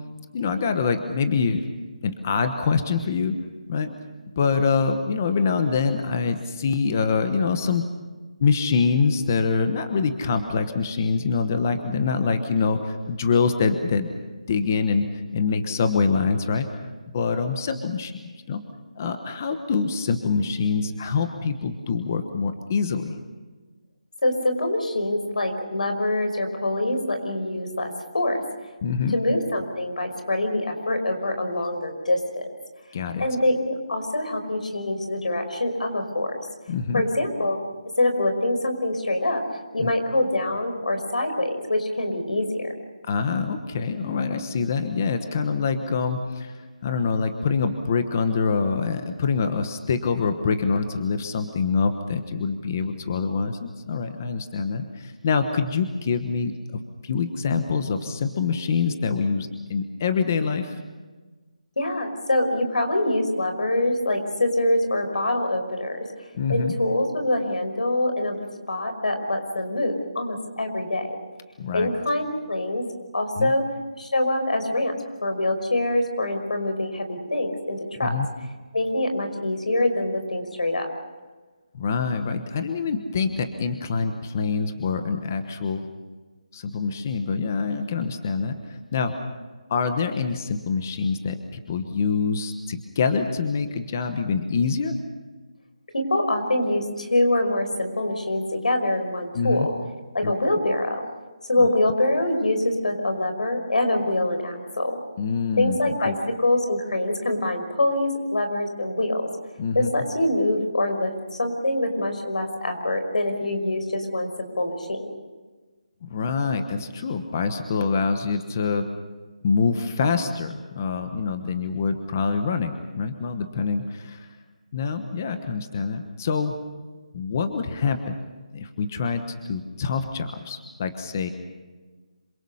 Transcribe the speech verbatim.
you know, I got, like, maybe an odd question for you, right? But, uh, you know, every now and then I see, uh, you know, some machines that are not really complex machines, you know, they're like they're not like, you know, drills that that dig in and and make subway lines, right? But, um, simple machines, you know? Uh, how do simple machines help people do work more easily? So, simple machines like levers or pulleys let you use less force to Mhm. move something by spreading the effort over a longer distance. Got it. And they can also help you change the direction of a force. For Mhm. example, instead of lifting something straight up, you might pull down or sideways, which can be easier. Ah, okay. All right. I see that. Yeah, it's kind of like um, I don't know, like putting a brick under a uh, putting a, a stick over a brick in order to lift something up that you wouldn't be able to otherwise. That's all right. I understand that. Now, could you give me a few examples of simple machines that we use in everyday life? Yeah, so you probably use levers like scissors or bottle openers and Mm-hmm. tools with a handle in a spot that lets them move almost every day. Right. Inclined planes also show up as ramps for wheelchairs or in for moving heavy things into trucks, Mm-hmm. making it much easier than lifting straight up. Right, right. I didn't even think that inclined planes were an actual simple machine, but yeah, I, I can understand that. Now, are there any simple machines that people use together to make a job even easier? People often use two or more simple machines together in one tool, Mm-hmm. like a Okay. wheelbarrow. So a Uh, wheelbarrow uses both a lever and a wheel and axle. Things mm, like okay. bicycles and cranes combine pulleys, levers, and wheels. This Mm-hmm. lets you move or lift something with much less effort than if you use just one simple machine. Right, that's true. A bicycle allows you to move faster, uh, you know, than you would probably running, right? Well, depending. Now, yeah, I can understand that. So, what would happen if we tried to do tough jobs, like say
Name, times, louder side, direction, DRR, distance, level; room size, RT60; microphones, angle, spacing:
voice 1, 0.3-1.7 2.0-3.4 3.7-3.9 4.3-7.9 8.4-14.1 14.5-16.7 17.1-18.1 18.5-18.6 19.0-23.2 28.8-29.2 32.9-33.2 36.7-37.0 39.8-39.9 43.0-46.6 46.8-56.5 57.0-60.8 66.3-66.7 71.6-71.9 73.4-73.5 78.0-78.3 81.7-85.9 86.5-88.6 88.9-89.2 89.7-91.4 91.7-94.9 99.3-99.7 100.2-100.3 101.6-101.7 105.2-106.1 109.6-109.9 116.0-118.9 119.4-124.3 124.7-126.6 127.1-128.2 128.5-131.3, left 5 dB, 20° left, 7 dB, 1.1 m, -25 dB
voice 2, 24.2-28.4 29.1-32.5 33.2-36.4 36.9-37.6 38.0-39.4 39.7-42.7 61.8-66.0 66.5-71.1 71.7-72.8 73.1-73.7 74.0-74.9 75.2-78.2 78.7-80.9 95.9-99.7 100.1-101.0 101.5-104.9 105.6-109.3 109.7-111.1 111.4-115.2, left 1 dB, 90° left, 6 dB, 5.6 m, -24 dB
27.0 x 25.0 x 5.7 m, 1.3 s
hypercardioid pair, 180°, 4 cm